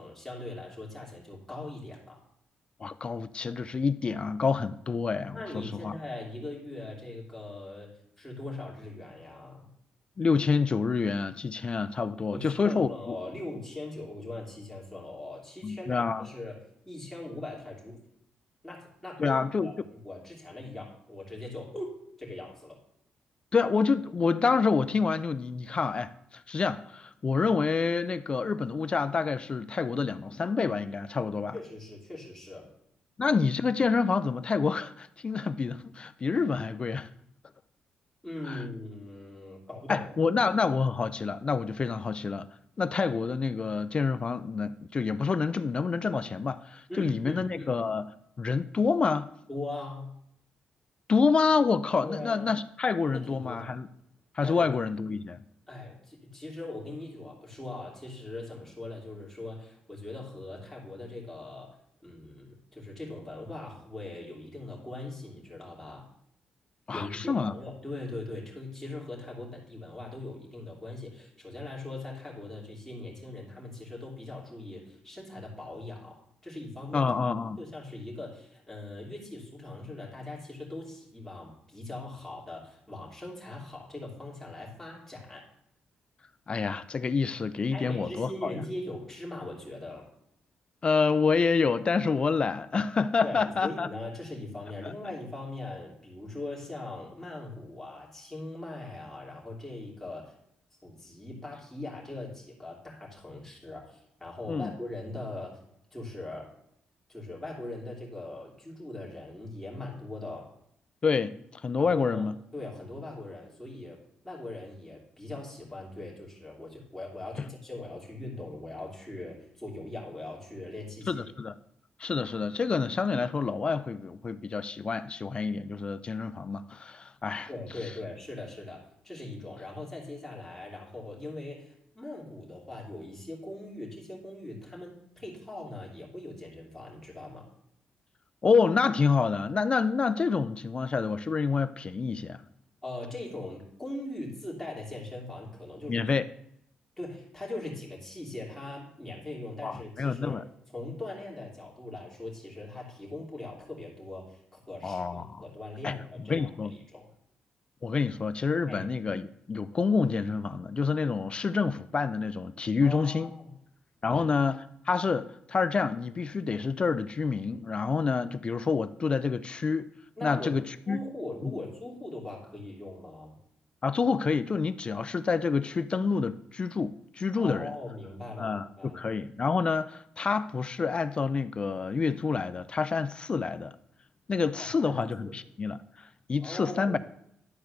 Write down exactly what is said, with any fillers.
相对来说价钱就高一点了。哇，高岂止是一点啊，高很多哎，我那你说实话，现在一个月这个是多少日元呀？六千九日元，七千啊，差不多。就所以说我我算了，六千九，我就按七千算了哦，七千那不对啊，是一千五百泰铢，那那跟对啊，就就我我之前的一样，我直接就这个样子了。对啊，我就我当时我听完就你你看啊，哎，是这样，我认为那个日本的物价大概是泰国的两到三倍吧，应该差不多吧。确实是，确实是。那你这个健身房怎么泰国听着比比日本还贵啊？嗯，搞不哎，懂。我那那我很好奇了，那我就非常好奇了。那泰国的那个健身房能就也不说能挣能不能挣到钱吧，就里嗯面的那嗯嗯，个人多吗？多啊，多吗？我靠，那那那多啊，是泰国那人多吗？挺多的。还还是外国人多一些？哎，其其实我跟你说说啊，其实怎么说呢？就是说，我觉得和泰国的这个，嗯，就是这种文化会有一定的关系，你知道吧？有啊，一是吗？些朋友，对对对，这其实和泰国本地文化都有一定的关系。首先来说，在泰国的这些年轻人，他们其实都比较注意身材的保养，这是一方啊面。这啊啊，就像是一个，嗯、约计俗成似的，大家其实都希望比较好的往身材好这个方向来发展。哎呀，这个意识给一点我爱美之心，多好呀。人皆有之嘛，我觉得。呃，我也有，但是我懒。对，所以呢，这是一方面。另外一方面，比如说像曼谷啊、清迈啊，然后这个普吉、芭提雅这几个大城市，然后外国嗯，人的就是就是外国人的这个居住的人也蛮多的。对，很多然后呢，外国人嘛。对，很多外国人，所以外国人也比较喜欢，对，就是我就我我要去健身，我要去运动，我要去做有氧，我要去练器是的，械。是的，是的，是的，这个呢，相对来说老外会比会比较习惯喜欢一点，就是健身房嘛。哎，对对对，是的，是的，这是一种。然后再接下来，然后因为曼谷的话有一些公寓，这些公寓他们配套呢也会有健身房，你知道吗？哦，那挺好的。那那那这种情况下的话，是不是应该便宜一些啊？呃，这种公寓自带的健身房可能就是几，免费对，它就是几个器械，它免费用，但啊？是其没有那么实从锻炼的角度来说，其实它提供不了特别多可持续可哦。锻炼哎，我的这样的跟你说，一种。我跟你说，其实日本哎，那个有公共健身房的，就是那种市政府办的那种体育中心。哦，然后啊，呢，它是它是这样，你必须得是这儿的居民。然后呢，就比如说我住在这个区，那这个那我区，租户如果嗯租户的话可以用吗？啊，租户可以，就你只要是在这个区登录的居住居住的人，哦，明白了，明呃，白了。就可以。然后呢，它不是按照那个月租来的，它是按次来的。那个哦，次的话就很按次。便宜了，一次三哦，百，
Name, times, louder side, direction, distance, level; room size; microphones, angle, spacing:
voice 1, 0.0-2.2 5.3-7.9 8.2-9.7 12.3-16.6 16.8-18.0 18.6-19.7 20.0-21.9 22.2-22.8 31.5-32.7 38.2-40.1 46.9-47.7 49.5-50.1 52.0-52.5 53.1-53.7 54.4-54.7 55.7-66.1 66.9-76.2 76.4-77.1 77.6-85.4 87.7-90.1 93.2-100.3 100.8-105.6 105.9-106.5 107.1-110.5 111.8-112.3 112.5-114.0 114.2-121.3 127.5-137.5 142.8-146.0 147.0-150.4 150.7-157.1 158.7-158.9 162.8-163.5 164.1-164.2 170.2-170.6 170.9-173.3 177.4-179.0 184.5-185.0 185.2-185.3 186.4-187.0, left 2 dB, 10° left, 3.0 m, -40 dB
voice 2, 2.8-5.9 10.2-13.2 15.6-16.3 19.2-19.7 23.5-31.6 33.2-37.1 38.5-38.6 39.9-42.5 42.8-48.1 48.4-49.3 51.1-53.9 54.3-55.4 66.9-67.5 76.9-77.6 86.5-88.5 90.8-93.9 94.8-94.9 104.5-104.7 111.0-112.3 117.4-117.5 121.1-121.5 122.0-127.5 138.4-142.4 145.9-146.3 149.6-150.4 154.8-155.4 155.8-155.9 156.3-156.7 157.8-163.3 164.0-169.9 170.2-171.0 171.4-171.6 173.8-177.8 178.4-183.7 184.3-187.0, left 5 dB, 35° left, 0.4 m, -28 dB
11.5 x 4.5 x 6.7 m
cardioid pair, 120°, 3 cm